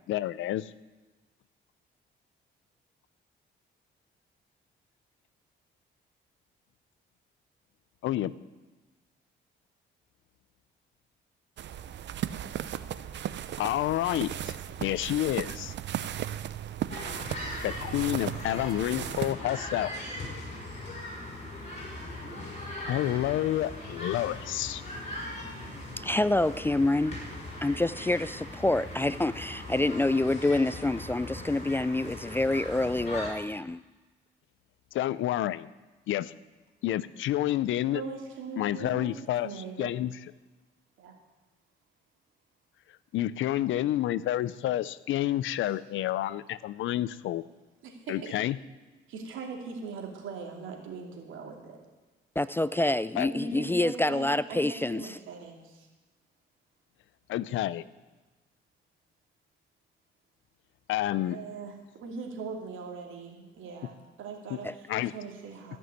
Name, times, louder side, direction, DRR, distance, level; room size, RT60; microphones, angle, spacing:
voice 1, 0.1-0.7 8.0-8.3 13.6-15.7 17.6-19.9 22.8-24.8 34.9-35.7 36.1-36.3 36.8-38.0 38.6-40.1 43.1-47.4 48.1-48.6 53.2-53.3 57.3-57.8 60.9-61.4 64.5-64.6 64.9-65.1, left 13 dB, 80° left, 18 dB, 0.6 m, -29 dB
sound 1, 11.6-19.3, right 11 dB, 65° right, 0.7 m, -36 dB
sound 2, 16.9-33.3, left 1 dB, 35° left, 5.7 m, -40 dB
voice 2, 26.0-27.2 27.6-33.8 52.4-55.2 64.6-64.7, left 2 dB, 10° left, 17 dB, 0.3 m, -27 dB
voice 3, 37.9-40.0 41.0-41.2 47.8-48.3 49.1-51.9 53.3-55.9 61.2-65.8, right 4 dB, 80° right, 2 dB, 2.6 m, -41 dB
14.0 x 6.2 x 9.5 m, 1.2 s
cardioid pair, 90°, 20 cm